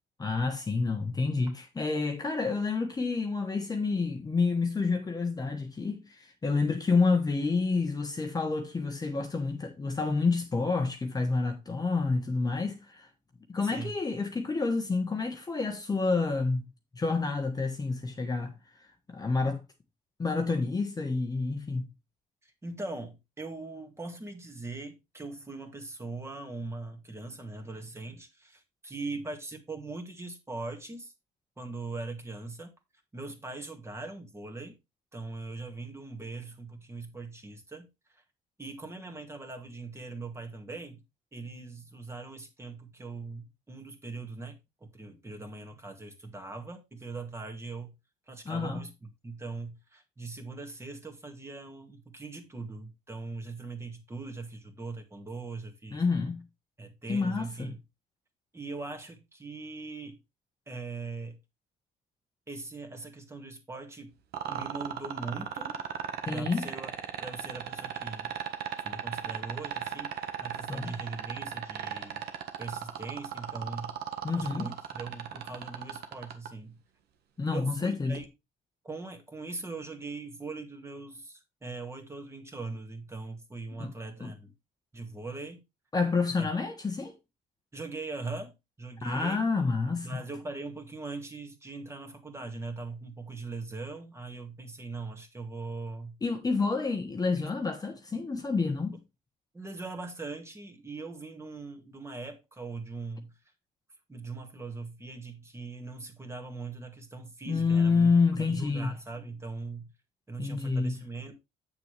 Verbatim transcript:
Ah, sim, não, entendi. É, cara, eu lembro que uma vez você me, me, me surgiu a curiosidade aqui. Eu lembro que uma vez você falou que você gosta muito, gostava muito de esporte, que faz maratona e tudo mais. Como é que, Sim. eu fiquei curioso, assim, como é que foi a sua jornada até, assim, você chegar a mara- maratonista e, e, enfim. Então, eu posso me dizer que eu fui uma pessoa, uma criança, né, adolescente, que participou muito de esportes quando era criança. Meus pais jogaram vôlei, então eu já vim de um berço um pouquinho esportista. E como a minha mãe trabalhava o dia inteiro, meu pai também, eles usaram esse tempo que eu, um dos períodos, né? O peri- período da manhã, no caso, eu estudava, e o período da tarde eu praticava algum Aham. esporte. Então, de segunda a sexta, eu fazia um um pouquinho de tudo. Então, já experimentei de tudo, já fiz judô, taekwondo, já fiz Uhum. é, Que tênis, massa. enfim. E eu acho que é, esse, essa questão do esporte me moldou muito para ser, Sim. para eu ser a pessoa que, que me considero hoje, assim, na questão de resiliência, de persistência. Então, acho que muito Uhum. se deu por causa do esporte, assim. Não, Eu com fui, certeza. daí, com, com isso, eu joguei vôlei dos meus é, oito aos vinte anos. Então, fui um atleta de vôlei. É profissionalmente, sim? Joguei, aham, joguei. Ah, massa. Mas eu parei um pouquinho antes de entrar na faculdade, né? Eu tava com um pouco de lesão, aí eu pensei, não, acho que eu vou. E, e vôlei lesiona bastante, sim? Não sabia, não. Lesiona bastante, e eu vim de, um, de uma época ou de, um, de uma filosofia de que não se cuidava muito da questão física, era muito Hum, sem julgar, entendi. sabe? Então, eu não tinha Entendi. fortalecimento.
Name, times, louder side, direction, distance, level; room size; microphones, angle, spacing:
voice 1, 0.2-13.1 13.5-16.6 16.9-19.6 20.2-21.9 48.4-48.8 55.9-56.4 57.1-57.7 66.3-66.7 70.7-70.9 74.2-74.7 77.4-78.2 83.8-83.9 84.2-84.3 85.9-87.1 89.0-90.1 96.2-99.0 107.5-108.9 110.4-111.0, left 4 dB, 20° left, 1.2 m, -29 dB
voice 2, 13.6-14.0 22.4-31.1 31.6-32.7 33.1-34.8 35.1-37.9 38.1-38.2 38.6-41.0 41.3-44.5 44.8-47.9 48.3-56.0 56.8-57.8 58.5-60.2 60.7-61.4 62.5-64.1 64.5-65.8 66.3-66.9 67.2-68.3 68.8-72.2 72.6-74.0 74.3-76.8 77.5-78.3 78.8-84.5 84.9-85.6 86.4-86.5 87.7-89.4 90.0-96.2 97.3-97.5 99.5-103.3 104.1-109.9 110.3-111.3, right 3 dB, 15° right, 2.0 m, -41 dB
sound 1, 64.3-76.5 78.1-78.2, right 10 dB, 70° right, 1.4 m, -35 dB
8.2 x 7.0 x 3.3 m
cardioid pair, 110°, 17 cm